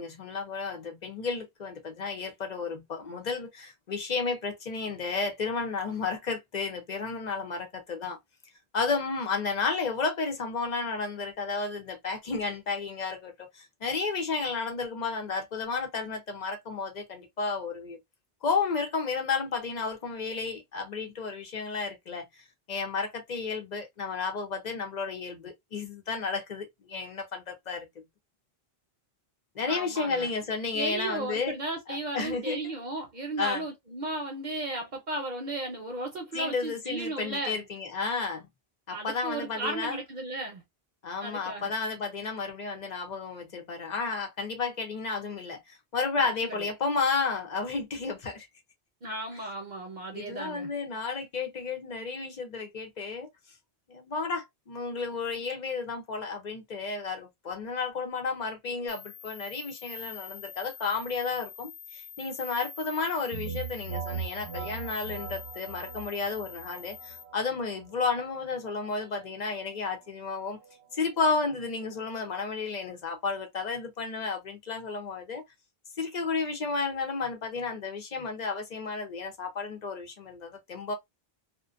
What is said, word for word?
நீங்க சொன்னா போல அந்த பெண்களுக்கு வந்து பார்த்தீங்கன்னா, ஏற்படுற ஒரு ப முதல் விஷயமே பிரச்சனையே இந்த திருமண நாள மறக்கறது, இந்த பிறந்த நாள மறக்கறது தான். அதுவும் அந்த நாள்ல எவ்வளோ பெரிய சம்பவம்லாம் நடந்திருக்கு. அதாவது இந்த பேக்கிங், அன்பேக்கிங்கா இருக்கட்டும். நெறைய விஷயங்கள் நடந்திருக்கும்போது, அந்த அற்புதமான தருணத்த மறக்கும்போது, கண்டிப்பா ஒரு வி கோவம் இருக்கும். இருந்தாலும் பார்த்தீங்கன்னா, அவருக்கும் வேலை அப்படின்ட்டு ஒரு விஷயங்கள்லாம் இருக்குல்ல. எ மறக்கத்தே இயல்பு. நம்ம ஞாபகப்படுத்துறது நம்மளோட இயல்பு. இதுதான் நடக்குது. என்ன பண்றது தான் இருக்குது. நெறைய ஆமாங்க. விஷயங்கள் நீங்க சொன்னீங்க. ஏன்னா தெரியும். வந்து இப்படிதான் செய்வாருன்னு தெரியும். ஆ இருந்தாலும் சும்மா வந்து அப்பப்ப அவர் வந்து அந்த ஒரு வருஷம் ஃபுல்லா வச்சு சீண்டது, சீண்டல் செய்யணும்ல. பண்ணிட்டே இருப்பீங்க. ஆ அதுக்கு அப்பதான் வந்து ஒரு பார்த்தீங்கன்னா காரணம் கிடைக்குதுல்ல. ஆமா. அதுக்காக. அப்பதான் வந்து பார்த்தீங்கன்னா, மறுபடியும் வந்து ஞாபகம் வச்சிருப்பாரு. ஆ கண்டிப்பா கேட்டீங்கன்னா, அதுவும் இல்ல. மறுபடியும் அதே போல, சரி. "எப்பம்மா?" அப்படின்ட்டு கேட்பாரு. ஆமா, ஆமா, ஆமா. இதெல்லாம் அதேதாங்க. வந்து நானும் கேட்டு, கேட்டு நெறைய விஷயத்துல கேட்டு, "போங்கடா உங்களுக்கு ஒரு இயல்பே இதுதான் போல" அப்படின்ட்டு வேற பொறந்த நாள் கூடமாடா மறப்பீங்க அப்படி போல நெறைய விஷயங்கள்லாம் நடந்திருக்கு. அதுவும் காமெடியா தான் இருக்கும். நீங்க சொன்ன அற்புதமான ஒரு விஷயத்த நீங்க சொன்னீங்க. ஏன்னா, கல்யாண நாளுன்றது மறக்க முடியாத ஒரு நாளு. அதுவும் இவ்ளோ அனுபவத்த சொல்லும்போது பார்த்தீங்கன்னா, எனக்கே ஆச்சரியமாவும், சிரிப்பாவும் இருந்தது. நீங்க சொல்லும்போது, "மணமேடையில எனக்கு சாப்பாடு குடுத்தா தான் இது பண்ணுவேன்" அப்படின்ட்டுலாம் சொல்லும்பொழுது, சிரிக்கக்கூடிய விஷயமா இருந்தாலும், அது பார்த்தீங்கன்னா, அந்த விஷயம் வந்து அவசியமானது. ஏன்னா, சாப்பாடுன்ற ஒரு விஷயம் இருந்தா தான் தெம்பா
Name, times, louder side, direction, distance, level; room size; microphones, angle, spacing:
voice 1, 0.0-8.2 8.7-18.0 18.4-22.4 22.7-27.9 29.6-31.5 31.9-32.6 33.4-33.7 36.3-38.5 38.9-40.0 41.0-48.5 50.1-53.3 53.9-70.6 70.9-75.4 76.0-80.9, left 4 dB, 50° left, 0.7 m, -32 dB
voice 2, 29.6-30.3 30.7-37.6 38.9-40.6 41.2-41.7 46.2-46.6 49.0-50.7, right 2 dB, 55° right, 0.7 m, -35 dB
sound 1, 58.9-67.2, left 6 dB, 15° right, 0.7 m, -45 dB
sound 2, 63.3-72.9, right 6 dB, 80° right, 0.9 m, -41 dB
2.4 x 2.2 x 2.4 m
omnidirectional pair, 1.0 m